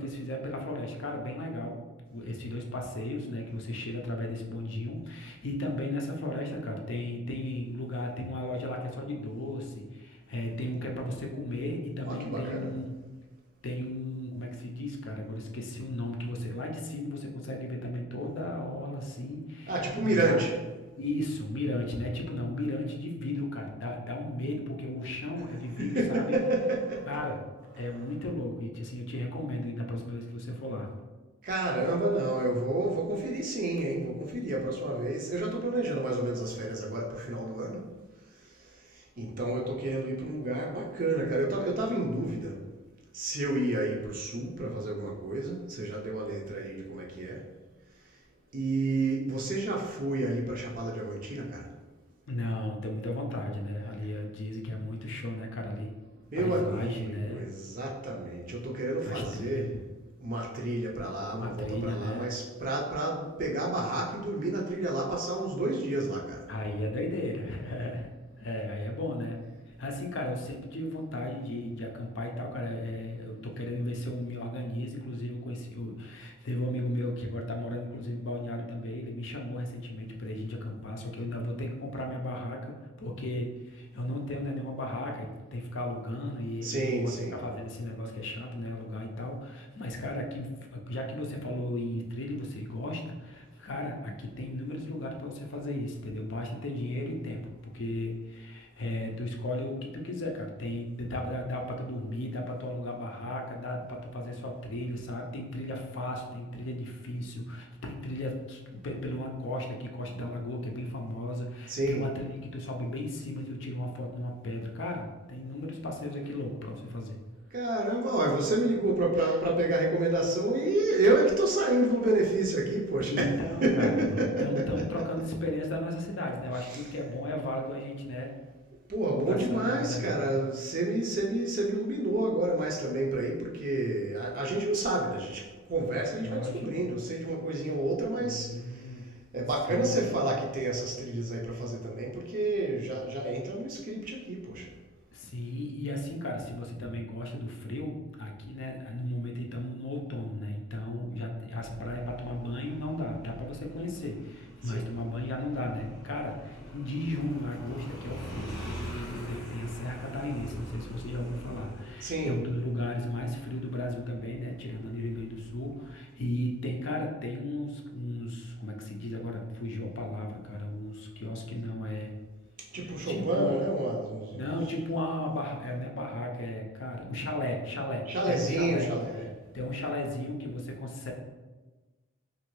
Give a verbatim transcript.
Eles fizeram pela floresta, cara, bem legal. Esses dois passeios, né, que você chega através desse bondinho. E também nessa floresta, cara, tem, tem lugar, tem uma loja lá que é só de doce, é, tem um que é pra você comer e também oh, tem um, tem um, como é que se diz, cara, agora eu esqueci o nome, que você lá de cima você consegue ver também toda a orla assim. Ah, tipo mirante. Isso, mirante, né? Tipo, não, mirante de vidro, cara. Dá, dá um medo, porque o chão é de vidro, sabe? Cara, é muito louco. E assim, eu te recomendo ir na próxima vez que você for lá. Caramba, não, eu vou, vou conferir sim, hein? Vou conferir a próxima vez. Eu já tô planejando mais ou menos as férias agora pro final do ano. Então eu tô querendo ir pra um lugar bacana, cara. Eu tava, eu tava em dúvida se eu ia ir pro sul pra fazer alguma coisa. Você já deu a letra aí de como é que é. E você já foi ali pra Chapada Diamantina, cara? Não, tenho muita vontade, né? Ali dizem que é muito show, né, cara? Ali. Meu amigo, né? Exatamente. Eu tô querendo fazer uma trilha pra lá, uma, uma volta trilha, pra lá, né? Mas pra, pra pegar a barraca e dormir na trilha lá, passar uns dois dias lá, cara. Aí é doideira. É, é, aí é bom, né? Assim, cara, eu sempre tive vontade de, de acampar e tal, cara. É, eu tô querendo ver se eu me organizo. Inclusive, eu conheci, eu, teve um amigo meu que agora tá morando, inclusive, em Balneário também. Ele me chamou recentemente pra gente acampar, só que eu ainda vou ter que comprar minha barraca, porque eu não tenho, né, nenhuma barraca, tem que ficar alugando e sim, eu vou sim. ficar fazendo esse negócio que é chato, né, alugar e tal. Mas, cara, aqui, já que você falou em trilha e você gosta, cara, aqui tem inúmeros lugares pra você fazer isso, entendeu? Basta ter dinheiro e tempo, porque... É, tu escolhe o que tu quiser, cara. Tem, dá, dá, dá pra tu dormir, dá pra tu alugar barraca, dá pra tu fazer sua trilha, sabe? Tem trilha fácil, tem trilha difícil, tem trilha pela uma costa aqui, Costa da Lagoa, que é bem famosa. Sim. Tem uma trilha que tu sobe bem em cima e tu tira uma foto numa pedra. Cara, tem inúmeros passeios aqui loucos pra você fazer. Caramba, ó, você me ligou pra, pra, pra pegar a recomendação e eu é que tô saindo com benefício aqui, poxa. Então, cara, estamos trocando experiência da nossa cidade, né? Eu acho que tudo que é bom é válido a gente, né? Pô, bom demais, cara. Você me, você, me, você me iluminou agora mais também pra ir, porque a, a gente não sabe, né? A gente conversa e a gente vai descobrindo. Eu sei de uma coisinha ou outra, mas é bacana você falar que tem essas trilhas aí pra fazer também, porque já, já entra no script aqui, poxa. Sim, e assim, cara, se você também gosta do frio, aqui, né, no momento estamos no outono, né? Então, já, as praias pra tomar banho não dá, dá pra você conhecer, mas sim. tomar banho já não dá, né? Cara, de junho a agosto aqui é o frio, tem a Serra Catarinense, não sei se você já ouviu falar. Sim. É um dos lugares mais frios do Brasil também, né? Tirando a Rio Grande do Sul. E tem, cara, tem uns, uns, como é que se diz agora? Fugiu a palavra, cara, uns quiosques que não é... Tipo Chopin, tipo, né? Uma, não, tipo uma barraca, é, não é barraca, é, cara, um chalé, chalé. Chalézinho, chalé. Tem um chalézinho que você consegue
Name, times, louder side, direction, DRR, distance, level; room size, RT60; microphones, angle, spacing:
voice 1, 0.0-1.8 2.1-12.9 13.6-20.4 21.0-26.3 27.1-27.4 27.8-30.9 52.3-55.9 56.4-57.5 59.0-59.7 61.3-62.3 66.5-68.1 68.4-69.4 69.8-117.2 123.1-128.4 129.1-130.2 136.2-136.8 138.2-139.0 139.7-140.2 145.1-172.1 172.7-173.6 174.3-178.9 179.5-181.1, left 1 dB, 60° left, 2 dB, 0.5 m, -35 dB
voice 2, 12.0-12.7 19.7-20.6 25.8-27.3 27.7-28.0 31.4-37.9 38.9-42.6 43.1-47.4 48.5-51.7 56.3-59.8 60.2-66.5 86.6-87.5 111.7-112.1 117.5-123.3 123.6-125.1 126.5-127.0 128.9-138.9 139.3-144.7 154.6-154.9 162.0-162.5 172.7-174.6 178.1-179.3, right 2 dB, 40° right, -1 dB, 0.5 m, -30 dB
Motorcycle, 151.6-165.9, equal, 20° left, 0.7 m, -44 dB
3.0 x 2.6 x 3.0 m, 1.2 s
head